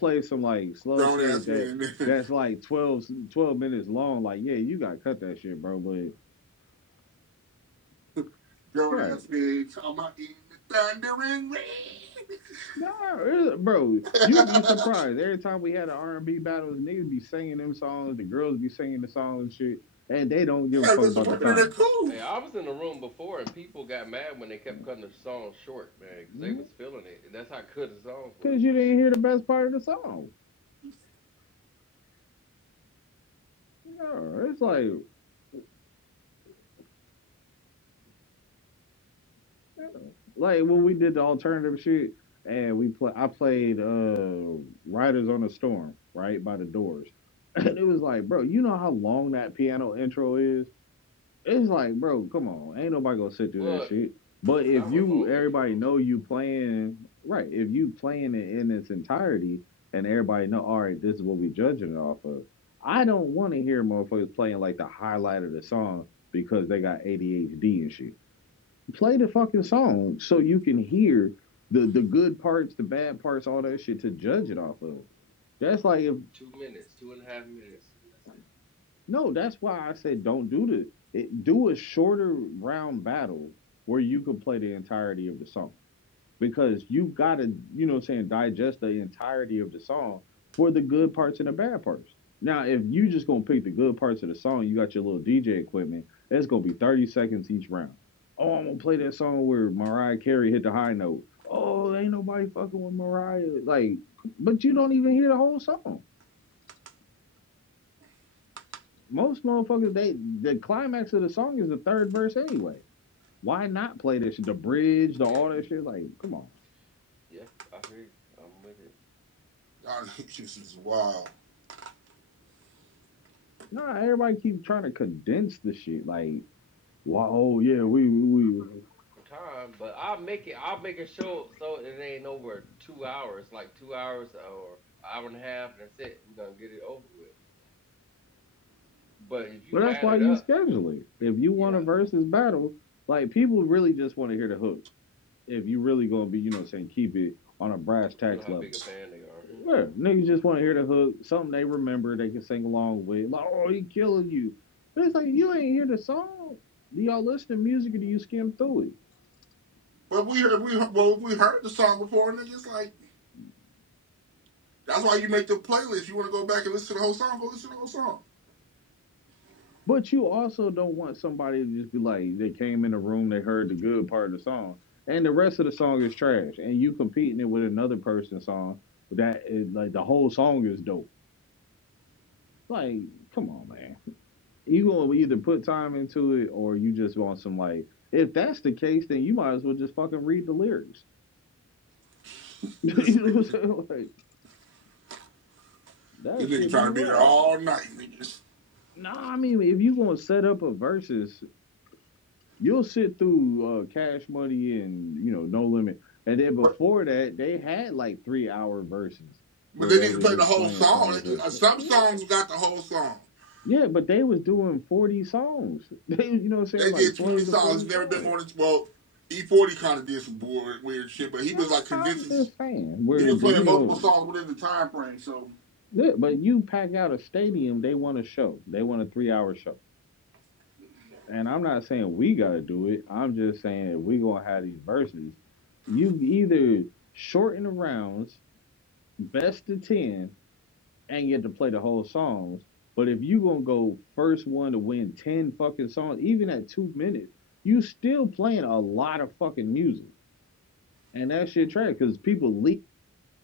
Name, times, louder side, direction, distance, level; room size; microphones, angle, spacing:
voice 1, 0.0-1.7 2.1-6.1 8.9-9.2 12.8-19.8 20.1-21.7 24.7-24.8 26.3-26.7 28.4-30.3 33.9-35.0 35.5-35.6 39.8-42.1 42.4-47.0 47.5-50.6 51.4-54.1 54.4-59.6 59.9-62.4 62.8-66.0 66.3-68.1 68.9-71.3 71.7-75.0 75.6-76.3 79.1-80.9 81.1-83.5 83.9-85.7 86.4-90.2 90.6-92.0 92.4-96.0 96.3-97.9 98.4-104.0 104.4-106.0 109.1-112.8 113.4-116.5 123.7-126.4 127.1-128.8 139.7-142.7 143.1-144.8 145.5-147.3 147.6-148.7 149.6-154.5 155.0-156.6 156.9-158.9 163.3-163.5 169.9-174.7 175.1-178.8 179.1-181.0 182.7-183.9 184.7-187.8 188.1-190.9 192.8-194.1 196.2-197.3 199.0-201.3 202.6-205.9 206.3-209.3 209.8-212.0 213.6-215.8 216.1-218.3 221.5-224.0 224.7-224.8 225.9-229.8 231.3-235.3 235.9-236.8 237.2-238.3 239.2-240.3 241.1-242.6 243.0-247.3 247.6-250.1 251.1-252.7, left 5 dB, 90° left, 0.4 m, -25 dB
voice 2, 1.0-2.1 8.2-8.3 8.7-10.3 10.7-12.8 14.1-15.0 20.8-22.2 119.8-121.3 121.8-121.9 148.7-148.9 160.1-162.9 164.9-168.2 192.2-193.1 195.1-195.2 196.4-198.4 206.6-206.7 209.7-213.2 216.8-218.9 219.3-222.3 223.2-225.6 231.1-231.2, right 3 dB, 55° right, 0.6 m, -25 dB
voice 3, 22.1-28.6 53.6-54.0 54.7-55.8 76.4-78.4 115.2-115.5 117.3-118.9 129.2-137.3 139.2-140.4 141.6-141.8 148.3-149.6, right 1 dB, 5° right, 0.5 m, -39 dB
3.1 x 2.2 x 3.1 m
head